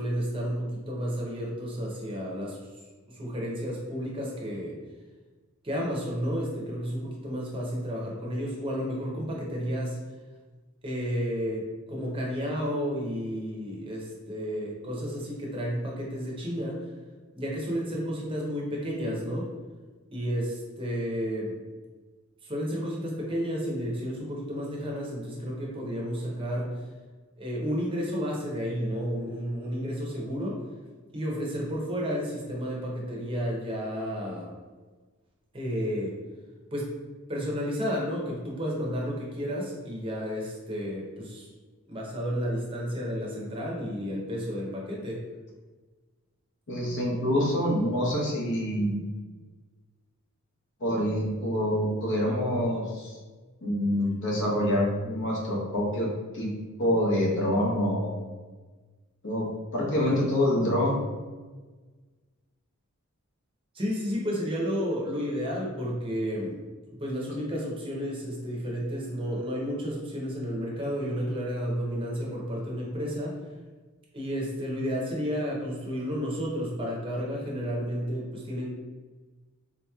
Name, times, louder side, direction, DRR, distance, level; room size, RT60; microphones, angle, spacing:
voice 1, 0.0-2.7 3.1-4.8 5.6-10.0 10.8-16.9 17.3-19.5 20.1-21.6 22.4-26.8 27.4-30.6 31.1-34.5 35.5-36.2 36.7-36.9 37.3-41.5 41.9-45.2 63.7-66.6 67.0-73.3 74.1-78.7, equal, 25° right, -3 dB, 0.7 m, -31 dB
voice 2, 46.7-49.0 50.8-53.1 53.6-56.1 56.3-56.5 56.8-58.1 59.2-61.0, equal, 60° left, -3 dB, 0.9 m, -26 dB
3.9 x 2.8 x 2.3 m, 1.3 s
head